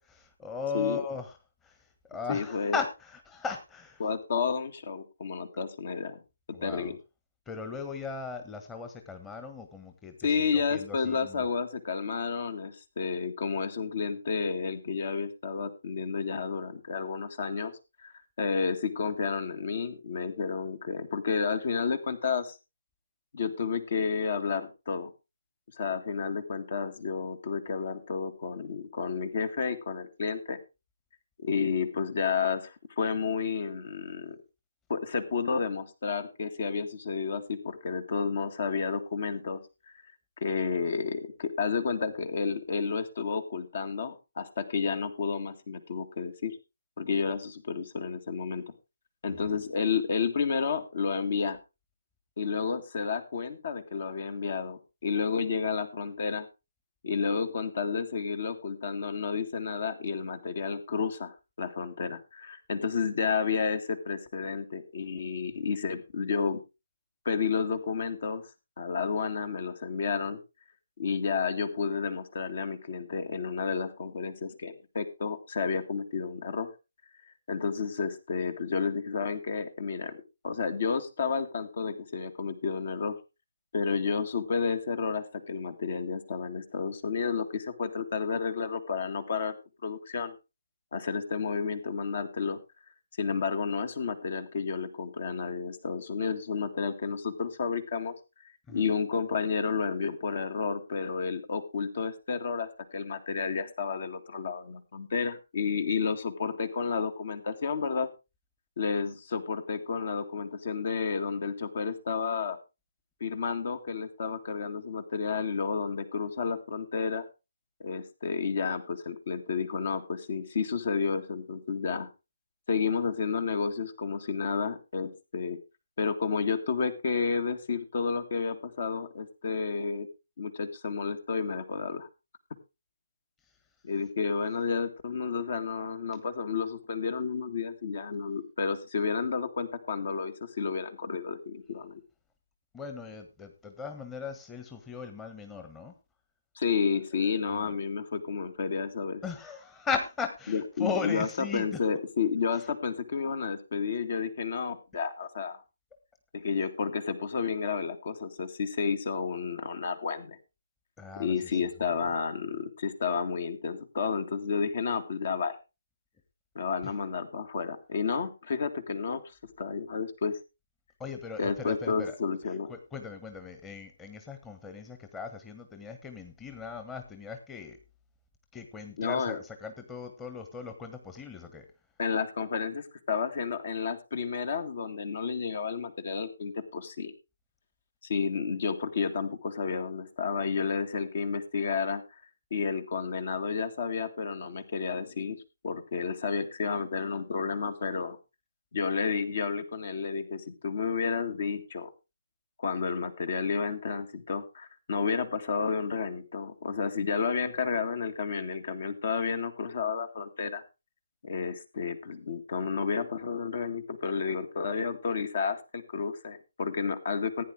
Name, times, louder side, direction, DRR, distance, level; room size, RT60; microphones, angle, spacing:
voice 1, 0.0-1.3 1.6-4.0 6.5-6.9 7.5-11.4 49.3-49.6 98.7-98.9 142.7-145.9 147.4-147.7 149.2-151.8 152.5-152.7 161.0-161.3 161.6-162.0 166.8-166.9 171.0-172.2 172.7-177.8 178.5-181.7, left 5 dB, 10° left, 5 dB, 1.3 m, -38 dB
voice 2, 2.3-2.8 4.0-6.2 6.5-7.0 10.2-17.7 18.0-18.1 18.4-22.6 23.3-25.1 25.8-30.6 31.4-34.4 34.9-39.6 40.4-46.6 47.0-48.7 49.2-51.6 52.4-56.5 57.0-66.6 67.3-68.5 68.8-70.4 71.0-76.7 77.5-80.1 80.4-83.2 83.7-89.6 89.8-90.3 90.9-92.6 93.2-98.1 98.7-108.1 108.8-112.6 113.2-117.3 117.8-122.1 122.7-125.6 126.0-130.1 130.4-132.1 133.8-142.0 146.6-149.2 150.5-155.6 156.3-160.4 161.2-165.6 166.6-169.2 169.6-170.3 171.4-172.7 179.0-179.4 182.0-187.1 188.0-192.2 192.5-198.2 198.7-201.9 202.6-210.6 211.2-217.4, left 5 dB, 50° left, 9 dB, 1.9 m, -31 dB
15.5 x 9.6 x 3.4 m, 0.27 s
figure-of-eight pair, 145°, 0 cm